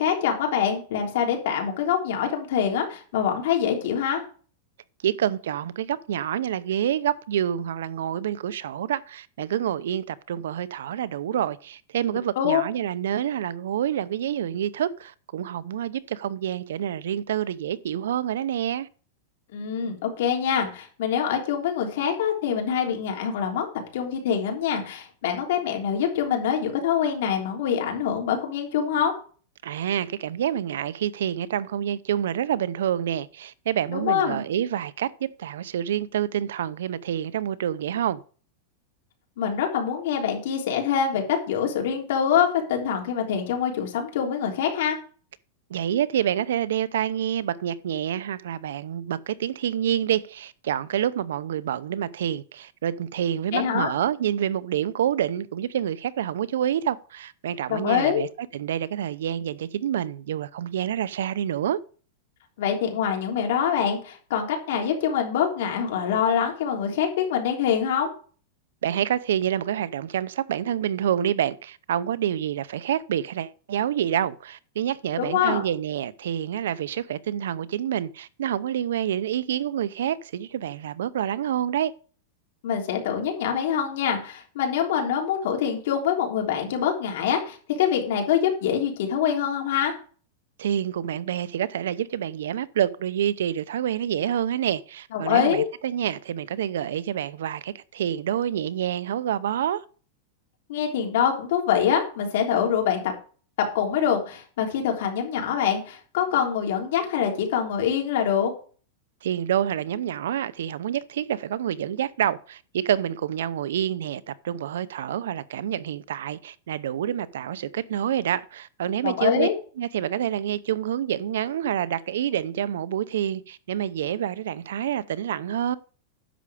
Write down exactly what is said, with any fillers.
Cá chạch các bạn, làm sao để tạo một cái góc nhỏ trong thuyền á mà vẫn thấy dễ chịu ha? Chỉ cần chọn một cái góc nhỏ như là ghế, góc giường hoặc là ngồi ở bên cửa sổ đó, bạn cứ ngồi yên tập trung vào hơi thở là đủ rồi. Thêm một cái vật Ồ, nhỏ như là nến hoặc là gối làm cái giấy hiệu nghi thức cũng không có giúp cho không gian trở nên là riêng tư rồi dễ chịu hơn rồi đó nè. ừm, ok nha. Mà nếu ở chung với người khác á, thì mình hay bị ngại hoặc là mất tập trung khi thiền lắm nha. Bạn có cái mẹo nào giúp cho mình á, giữ cái thói quen này mà không bị ảnh hưởng bởi không gian chung không? À, cái cảm giác mà ngại khi thiền ở trong không gian chung là rất là bình thường nè. Nếu bạn muốn Đúng mình không? gợi ý vài cách giúp tạo cái sự riêng tư tinh thần khi mà thiền ở trong môi trường vậy không? Mình rất là muốn nghe bạn chia sẻ thêm về cách giữ sự riêng tư á, với tinh thần khi mà thiền trong môi trường sống chung với người khác ha. Vậy á, thì bạn có thể là đeo tai nghe, bật nhạc nhẹ hoặc là bạn bật cái tiếng thiên nhiên đi. Chọn cái lúc mà mọi người bận để mà thiền. Rồi thiền với Vậy mắt hả? mở, nhìn về một điểm cố định cũng giúp cho người khác là không có chú ý đâu. Quan trọng ở Đồng nhà là ý. bạn xác định đây là cái thời gian dành cho chính mình, dù là không gian nó ra sao đi nữa. Vậy thì ngoài những mẹo đó bạn, còn cách nào giúp cho mình bớt ngại hoặc là lo lắng khi mà người khác biết mình đang thiền không? Bạn hãy coi thiền như là một cái hoạt động chăm sóc bản thân bình thường đi bạn. Không có điều gì là phải khác biệt hay là giấu gì đâu. Cứ nhắc nhở Đúng bản thân không? vậy nè, thiền á là vì sức khỏe tinh thần của chính mình. Nó không có liên quan gì đến ý kiến của người khác, sẽ giúp cho bạn là bớt lo lắng hơn đấy. Mình sẽ tự nhắc nhở bản thân nha. Mà nếu mình nó muốn thử thiền chung với một người bạn cho bớt ngại á, thì cái việc này có giúp dễ duy trì thói quen hơn không ha? Thiền cùng bạn bè thì có thể là giúp cho bạn giảm áp lực rồi duy trì được thói quen nó dễ hơn á nè. Đồng Còn nếu mà bạn ý. thích đó nha, thì mình có thể gợi ý cho bạn vài cái cách thiền đôi nhẹ nhàng, không có gò bó. Nghe thiền đôi cũng thú vị á, mình sẽ thử rủ bạn tập tập cùng mới được. Mà khi thực hành nhóm nhỏ bạn, có cần người dẫn dắt hay là chỉ cần ngồi yên là được? Thiền đôi hoặc là nhóm nhỏ á, thì không có nhất thiết là phải có người dẫn dắt đâu. Chỉ cần mình cùng nhau ngồi yên nè, tập trung vào hơi thở hoặc là cảm nhận hiện tại là đủ để mà tạo cái sự kết nối rồi đó. Còn nếu mà Đồng chưa biết ý. nha, thì bạn có thể là nghe chung hướng dẫn ngắn hoặc là đặt cái ý định cho mỗi buổi thiền để mà dễ vào cái trạng thái là tĩnh lặng hơn.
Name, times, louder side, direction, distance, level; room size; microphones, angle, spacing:
voice 1, 0.0-4.2 12.3-12.6 19.5-23.6 23.9-29.1 33.9-34.4 39.4-45.0 53.5-53.9 57.7-58.2 62.6-68.1 75.2-75.6 82.6-89.9 95.1-95.7 100.7-103.0 103.7-108.5 119.0-119.5, left 8 dB, 65° left, 3.4 m, -25 dB
voice 2, 5.0-18.9 29.6-38.2 45.7-61.8 68.8-81.9 90.6-99.8 109.2-119.5 119.8-125.8, right 10 dB, 85° right, 0.7 m, -27 dB
10.0 x 6.8 x 5.0 m
supercardioid pair, 150°, 0 cm